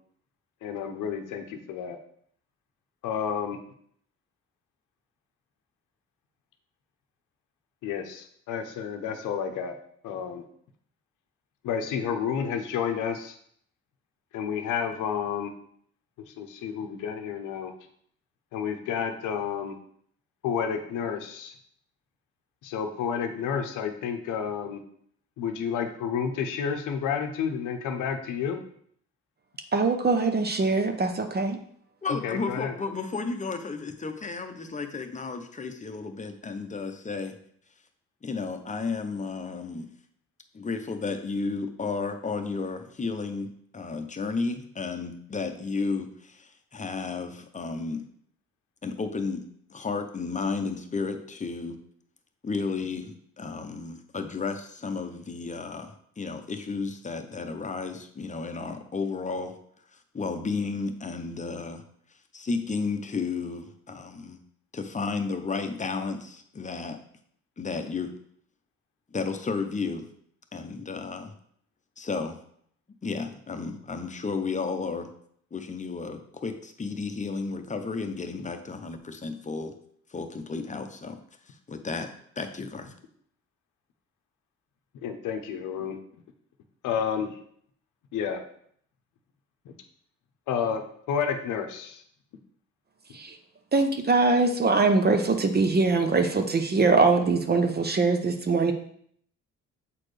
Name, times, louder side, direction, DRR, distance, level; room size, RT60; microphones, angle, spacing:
voice 1, 0.6-2.0 3.0-3.6 7.8-9.7 10.0-10.4 11.6-13.4 14.3-15.5 16.3-17.7 18.5-19.8 20.4-21.5 22.6-24.8 25.4-28.6 32.2-32.7 85.0-86.0 86.8-87.4 88.1-88.4 89.6-89.7 90.5-92.0, left 7 dB, 85° left, 6 dB, 0.8 m, -30 dB
voice 2, 29.7-31.6 93.1-93.4 93.7-98.7, right 3 dB, 35° right, 6 dB, 0.7 m, -22 dB
voice 3, 32.0-37.3 38.2-39.9 40.5-48.0 48.8-49.4 49.7-51.8 52.4-59.5 60.1-61.8 62.3-64.4 64.7-67.0 67.6-68.1 69.1-70.1 70.5-71.3 72.0-72.4 73.0-75.1 75.5-79.7 80.1-81.2 81.5-82.9, left 4 dB, 25° left, 7 dB, 0.8 m, -33 dB
7.5 x 4.2 x 3.3 m, 0.65 s
cardioid pair, 90°, 30 cm